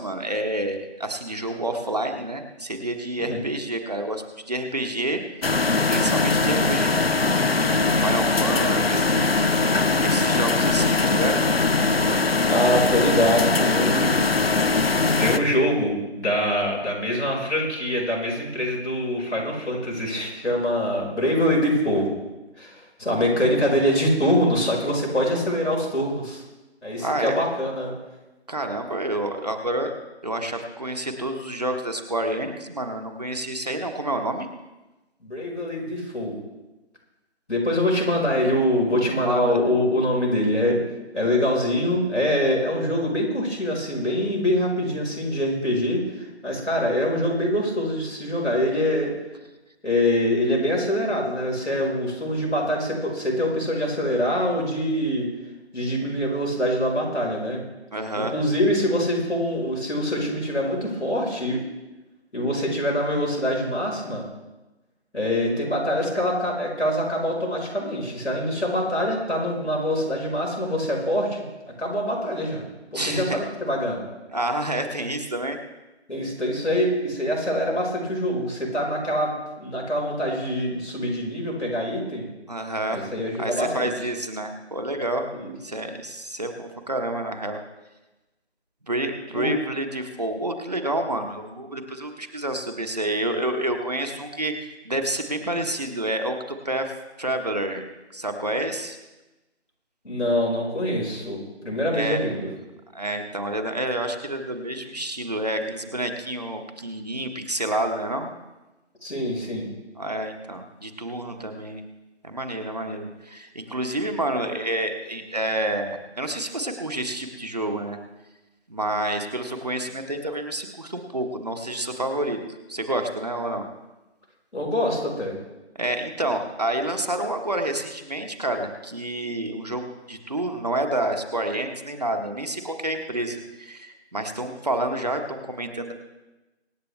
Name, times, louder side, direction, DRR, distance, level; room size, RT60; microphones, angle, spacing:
voice 1, 0.0-5.2 5.9-9.3 10.0-11.4 27.0-27.4 28.5-29.9 30.2-34.5 39.2-39.6 57.9-58.3 72.9-73.4 74.3-75.6 82.5-83.1 83.4-85.3 85.6-87.6 88.9-97.8 98.1-99.0 101.9-102.3 102.9-108.3 110.0-111.8 112.2-118.0 118.7-122.4 122.7-123.6 125.8-135.9, right 1 dB, 35° right, 4 dB, 1.3 m, -28 dB
sound 1, 5.4-15.4, left 3 dB, 60° left, 0.8 m, -21 dB
voice 2, 12.5-14.3 15.2-22.1 22.6-26.4 26.8-27.9 35.2-36.3 37.5-40.8 41.1-49.1 49.8-55.3 55.7-57.6 58.1-61.6 62.3-64.2 65.1-71.4 71.8-72.6 72.9-74.0 76.1-79.3 79.6-82.3 82.9-83.9 85.3-85.5 89.3-89.5 95.4-95.6 100.0-102.5 109.0-109.7 124.5-125.3, equal, 85° left, -2 dB, 4.9 m, -24 dB
25.0 x 8.5 x 3.4 m, 1.1 s
figure-of-eight pair, 170°, 34 cm